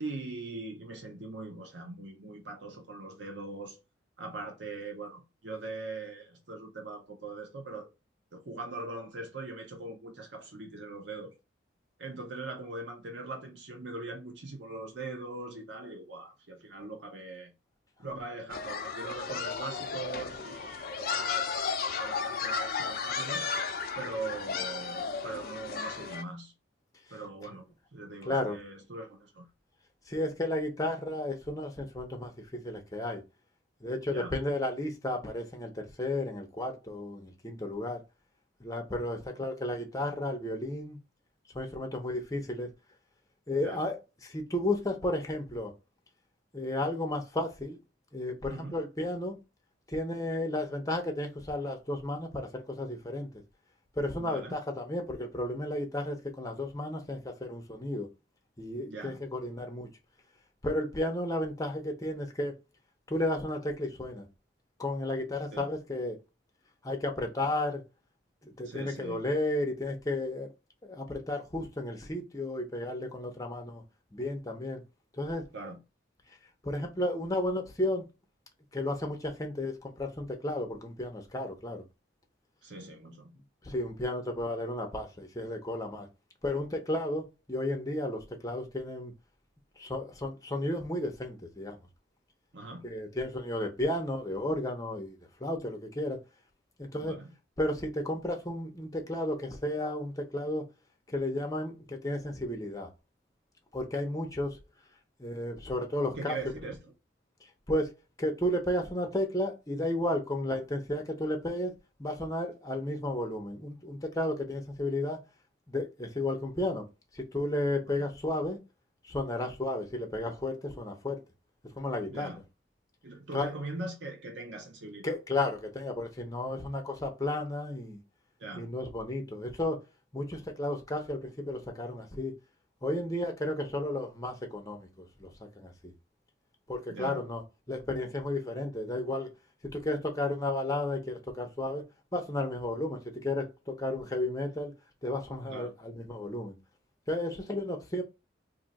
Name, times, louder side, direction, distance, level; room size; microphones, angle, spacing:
voice 1, 0.0-3.8 4.2-7.9 8.3-11.4 12.0-17.5 18.0-21.7 22.0-23.5 24.0-26.5 27.1-27.6 27.9-29.5 34.1-34.4 39.4-39.5 43.6-43.8 48.5-48.8 54.2-54.5 58.9-59.2 65.5-65.7 68.6-69.2 75.5-75.8 82.6-83.3 92.5-92.9 97.0-97.3 106.1-106.9 122.1-122.4 123.0-125.1 128.4-128.7 136.9-137.2 145.5-145.7, right 2 dB, 80° right, 0.9 m, -41 dB
sound 1, 18.5-26.2, left 5 dB, 55° left, 0.5 m, -34 dB
voice 2, 28.2-28.6 30.1-33.2 33.8-38.0 38.6-41.0 41.5-42.7 43.5-45.7 46.5-47.8 48.1-49.4 49.9-53.3 54.0-58.1 58.6-59.9 60.6-62.5 63.1-64.2 64.8-66.2 66.8-67.8 68.4-70.5 70.8-73.8 74.1-74.8 75.2-75.5 76.6-78.1 78.7-81.8 83.6-86.1 86.4-89.1 89.8-91.8 92.8-96.2 96.8-97.2 97.6-100.7 101.1-102.9 103.7-104.6 105.2-106.4 107.7-107.9 108.2-111.7 112.0-115.2 115.7-116.9 117.1-118.6 119.0-121.2 121.7-122.3 123.3-123.5 125.0-128.0 128.5-129.8 130.1-132.3 132.8-135.9 136.7-137.4 137.7-139.3 139.6-141.8 142.1-144.7 145.0-146.6 147.1-148.0, left 1 dB, 20° left, 0.7 m, -33 dB
2.7 x 2.5 x 4.0 m
head